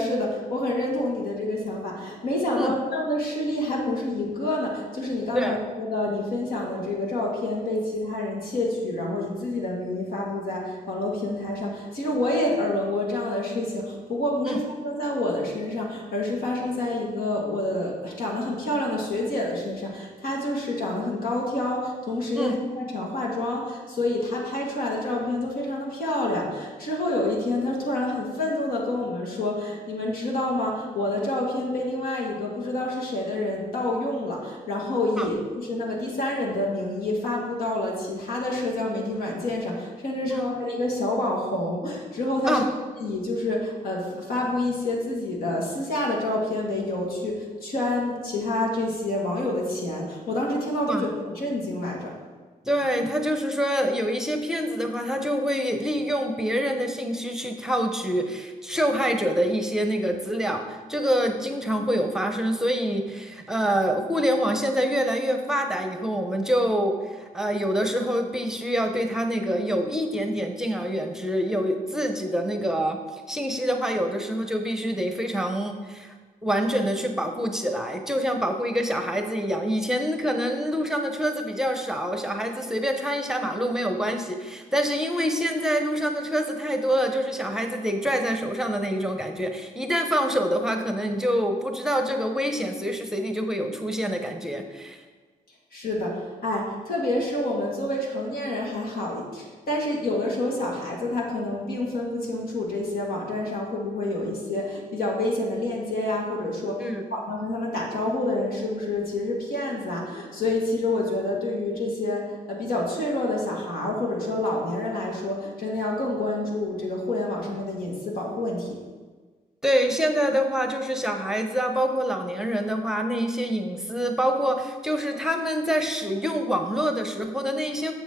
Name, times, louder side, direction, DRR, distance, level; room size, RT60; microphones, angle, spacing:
voice 1, 0.0-42.6 42.9-52.1 95.7-118.8, left 1 dB, 80° left, -1 dB, 1.8 m, -28 dB
voice 2, 52.7-73.0 73.3-76.1 76.4-95.0 106.8-107.0 119.6-127.9, equal, 5° right, 4 dB, 0.8 m, -26 dB
7.1 x 7.0 x 3.6 m, 1.4 s
cardioid pair, 80°, 15 cm